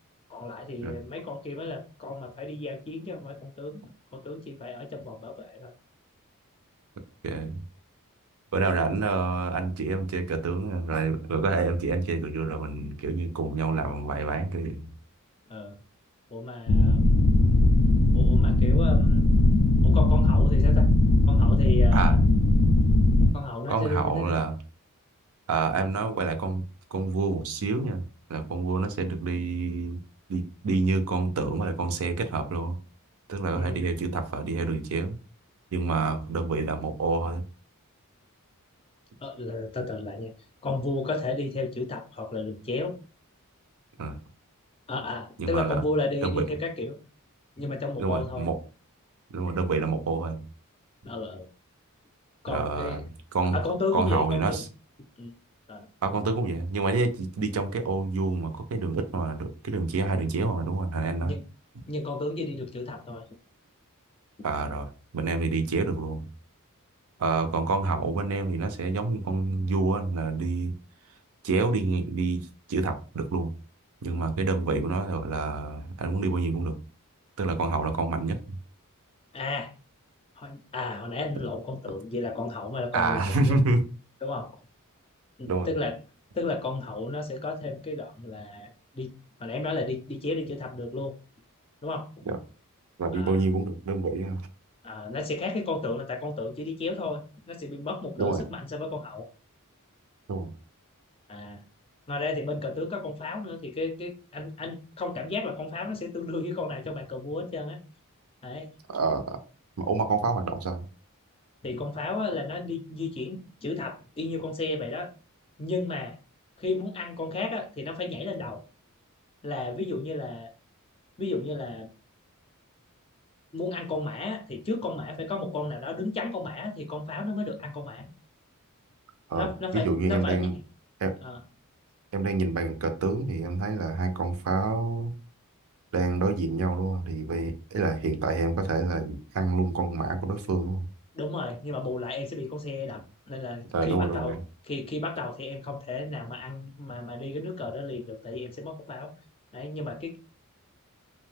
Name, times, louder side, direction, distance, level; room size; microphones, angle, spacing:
voice 1, 0.3-5.7 15.5-15.8 16.3-17.2 18.1-19.3 19.8-20.9 21.3-22.2 23.3-24.3 33.6-33.8 39.2-40.3 40.6-43.0 44.9-47.0 47.6-48.5 51.0-51.5 52.4-53.0 53.5-54.6 55.2-55.3 55.7-55.9 60.2-60.3 61.2-61.4 61.9-63.2 79.3-79.7 80.4-83.6 84.2-84.6 85.4-86.0 86.3-89.1 89.4-91.2 91.8-92.2 93.1-93.4 94.8-99.3 101.3-101.6 102.1-107.8 108.4-108.7 111.6-115.1 115.6-116.2 116.6-118.6 119.4-120.5 121.2-121.9 123.5-128.1 129.3-130.5 131.2-131.4 141.1-144.3 144.7-149.1 149.5-150.2, left 3 dB, 25° left, 0.4 m, -33 dB
voice 2, 7.2-7.6 8.5-14.8 21.9-22.2 23.7-24.5 25.5-26.6 26.9-28.0 28.3-30.0 30.3-32.8 33.3-35.2 35.7-37.4 44.0-44.2 45.4-45.8 46.2-46.4 48.0-48.5 49.3-50.5 52.5-53.0 53.3-53.6 53.9-54.7 56.0-61.3 64.4-66.3 67.2-70.7 71.4-73.5 74.0-76.7 77.4-78.4 82.9-83.8 85.5-85.7 92.3-92.4 93.0-94.4 98.2-98.4 100.3-100.5 108.9-109.4 109.8-110.8 129.3-130.5 131.0-131.1 132.1-135.1 135.9-140.9 143.7-144.4, right 3 dB, 65° right, 0.5 m, -27 dB
sound 1, 16.7-23.3, left 2 dB, 85° left, 0.4 m, -19 dB
2.6 x 2.2 x 3.3 m
head